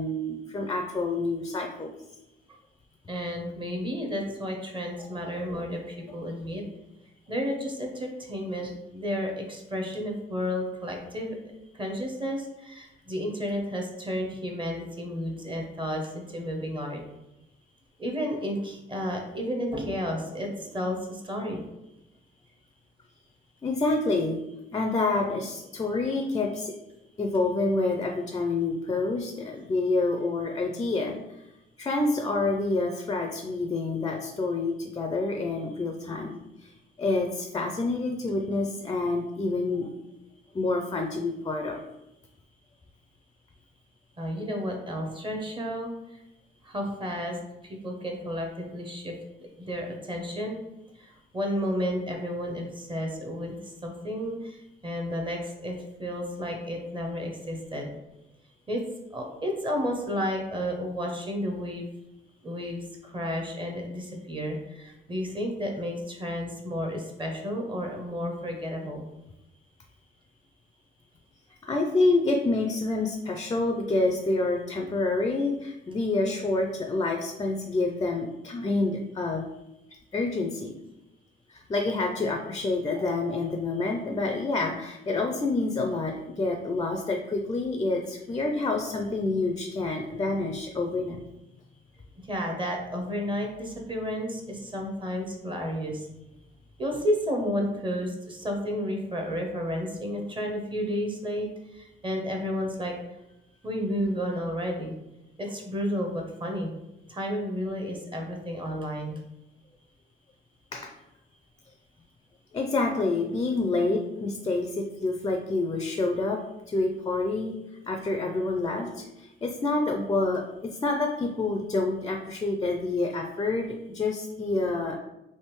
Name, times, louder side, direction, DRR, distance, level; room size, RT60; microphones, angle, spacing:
voice 1, 0.0-1.9 5.0-5.1 5.5-5.6 23.6-24.4 24.7-26.8 27.2-31.2 31.8-36.4 37.0-39.9 40.5-41.8 71.6-79.5 80.1-80.8 81.7-91.2 110.7-110.9 112.5-119.1 119.4-125.0, left 3 dB, 20° left, 3 dB, 0.4 m, -28 dB
voice 2, 3.1-6.6 7.3-11.4 11.7-17.0 18.0-21.6 44.2-46.2 46.6-47.4 47.6-49.1 49.6-50.6 51.0-57.9 58.7-58.8 59.1-61.9 62.4-69.1 92.2-96.1 96.8-102.9 103.6-104.9 105.4-106.7 107.1-109.2 118.8-119.0, equal, 25° right, 2 dB, 0.7 m, -32 dB
3.4 x 2.6 x 3.0 m, 0.92 s
cardioid pair, 90°, 20 cm